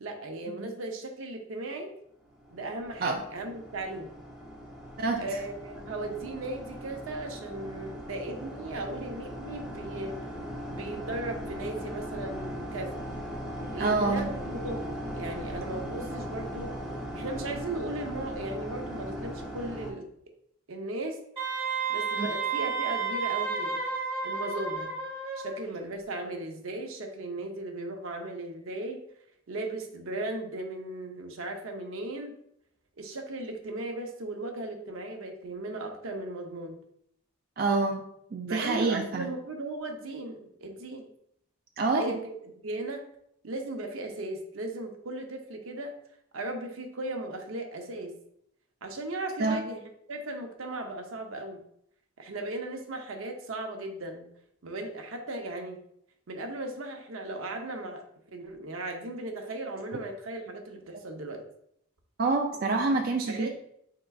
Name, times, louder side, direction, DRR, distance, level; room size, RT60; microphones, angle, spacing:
voice 1, 0.0-1.9 2.5-4.1 5.2-10.3 10.7-12.9 13.7-16.7 17.1-20.0 20.7-21.2 21.9-23.8 24.2-24.9 25.4-29.0 29.5-32.4 33.0-36.8 38.5-41.1 41.9-43.0 43.4-45.9 46.3-48.1 48.8-49.8 50.1-51.6 52.2-54.3 54.6-55.8 56.3-58.0 58.3-61.4 63.3-63.5, right 2 dB, 80° right, 3 dB, 0.7 m, -37 dB
sound 1, 2.4-19.9, equal, 5° right, 0.6 m, -39 dB
voice 2, 13.8-14.3 22.2-22.3 37.6-39.3 41.8-42.2 49.4-49.6 62.2-63.5, right 3 dB, 45° right, 3 dB, 0.3 m, -27 dB
Wind instrument woodwind instrument, 21.4-25.6, right 5 dB, 25° right, 0.9 m, -31 dB
5.6 x 3.7 x 2.3 m, 0.74 s
head